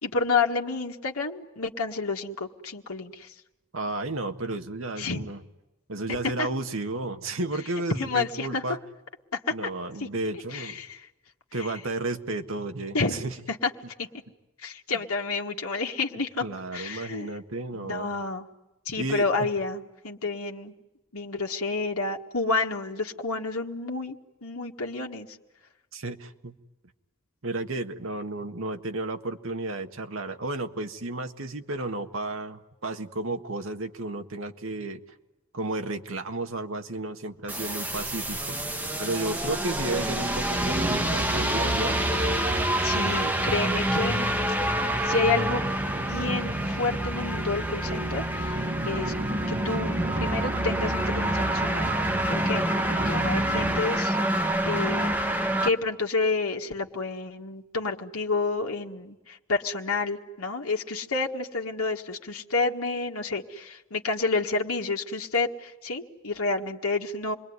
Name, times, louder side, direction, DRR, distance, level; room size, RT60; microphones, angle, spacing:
voice 1, 0.0-3.3 5.0-5.2 6.1-6.5 8.0-8.8 9.3-9.7 10.0-10.1 10.5-11.1 11.5-11.7 12.9-13.7 14.0-14.1 14.6-16.5 16.7-17.3 17.7-18.5 18.8-20.7 21.1-24.2 24.4-25.4 42.8-44.4 45.0-45.7 46.0-49.1 49.5-51.9 52.3-52.7 52.9-54.2 54.6-55.1 55.4-67.4, left 3 dB, 80° left, 2 dB, 1.7 m, -29 dB
voice 2, 3.7-5.4 5.9-8.8 9.5-10.8 11.5-13.0 13.2-13.3 16.4-18.1 19.0-19.5 25.9-26.6 27.4-35.0 35.5-38.6 39.0-42.0, right 2 dB, 65° right, 6 dB, 1.7 m, -32 dB
sound 1, 37.5-55.7, right 1 dB, 5° right, 1.2 m, -27 dB
sound 2, 40.6-53.8, right 1 dB, 40° right, 1.0 m, -33 dB
28.0 x 21.5 x 9.6 m, 1.1 s
head